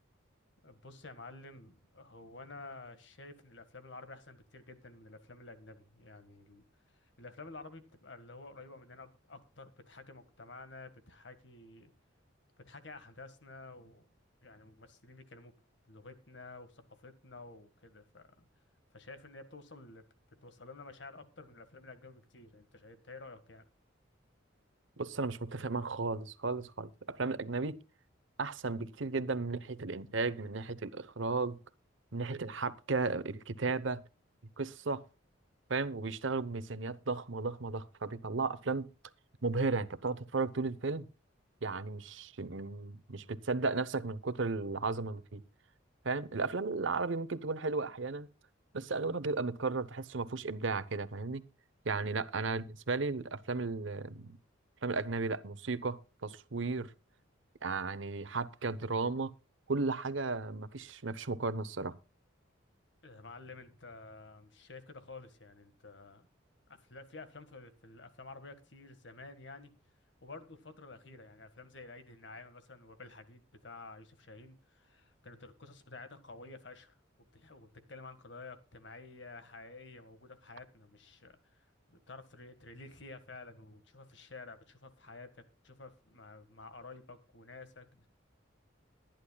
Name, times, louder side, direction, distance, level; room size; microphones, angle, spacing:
voice 1, 0.6-11.9 12.6-14.1 14.4-15.6 15.9-18.4 18.9-20.0 20.4-23.6 52.0-52.2 63.0-66.3 66.7-69.7 70.2-77.0 77.3-88.1, left 3 dB, 60° left, 1.7 m, -51 dB
voice 2, 25.0-27.8 28.4-31.6 32.1-34.0 34.6-35.0 35.7-38.9 39.4-41.1 41.6-45.4 46.0-48.3 48.7-51.4 51.8-54.4 54.8-56.9 57.6-59.3 59.7-61.9, right 3 dB, 70° right, 0.9 m, -34 dB
21.5 x 10.5 x 2.3 m
head